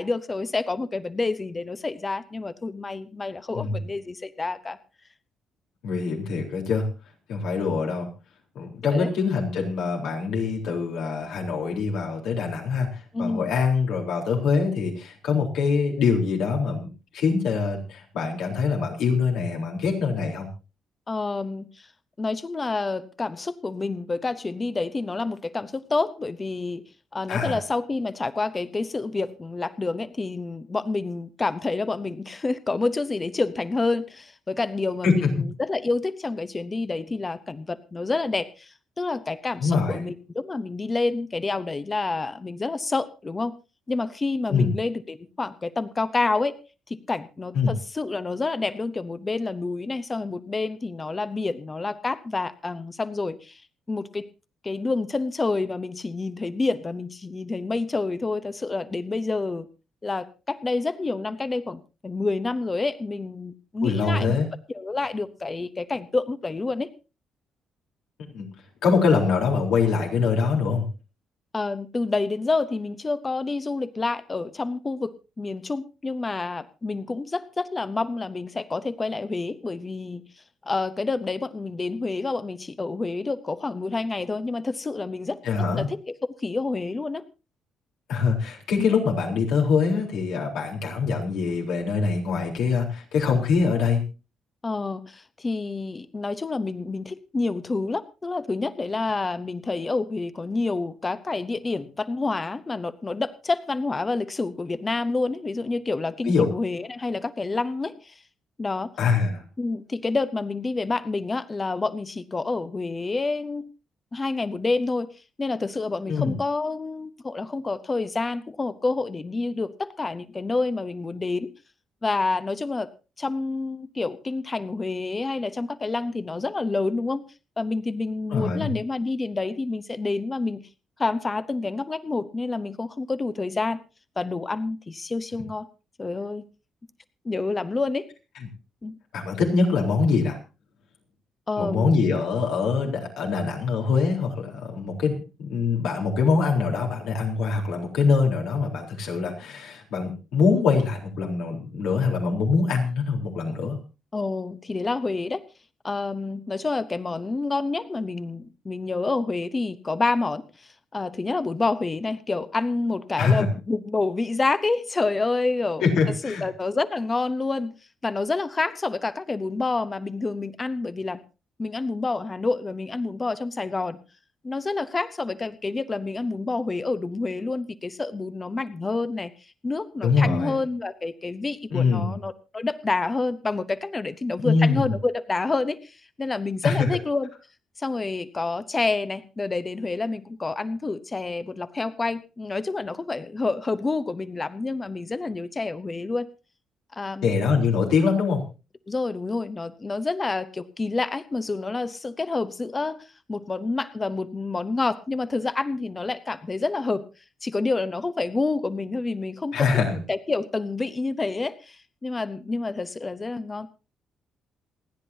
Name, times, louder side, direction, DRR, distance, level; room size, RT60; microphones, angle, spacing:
voice 1, 0.0-4.8 8.9-9.1 13.1-13.5 21.1-21.9 22.2-26.8 27.1-43.6 43.9-46.6 46.9-53.6 53.9-54.3 54.6-59.7 60.0-64.4 64.7-66.9 71.5-80.2 80.6-86.1 86.4-87.2 88.8-88.9 94.6-108.2 108.6-108.9 109.6-113.7 114.1-115.1 115.4-121.5 122.0-122.9 123.2-130.7 131.0-133.8 134.2-135.7 136.0-136.4 137.2-138.1 138.8-139.0 141.5-142.0 154.1-155.4 155.8-165.8 166.2-167.7 168.0-171.2 171.6-174.0 174.4-179.3 179.6-187.3 187.8-196.3 196.9-197.5 198.9-207.1 207.4-209.7 210.1-213.7, left 3 dB, 25° left, 13 dB, 0.9 m, -28 dB
voice 2, 5.8-6.9 7.3-8.1 8.6-12.9 13.2-16.9 17.1-20.5 27.3-27.6 35.0-35.3 39.6-40.0 44.5-44.7 47.5-47.7 63.8-64.5 68.3-68.5 68.8-70.9 85.4-85.9 88.1-94.0 106.3-106.5 109.0-109.4 116.1-116.4 128.3-128.7 139.1-140.4 141.6-145.1 145.4-153.8 163.2-163.5 165.8-166.4 180.0-180.6 181.7-182.1 184.4-184.9 186.6-186.9 197.2-198.4 209.5-210.0, left 5 dB, 90° left, 1 dB, 3.9 m, -23 dB
28.0 x 10.0 x 2.8 m, 0.30 s
cardioid pair, 115°, 0 cm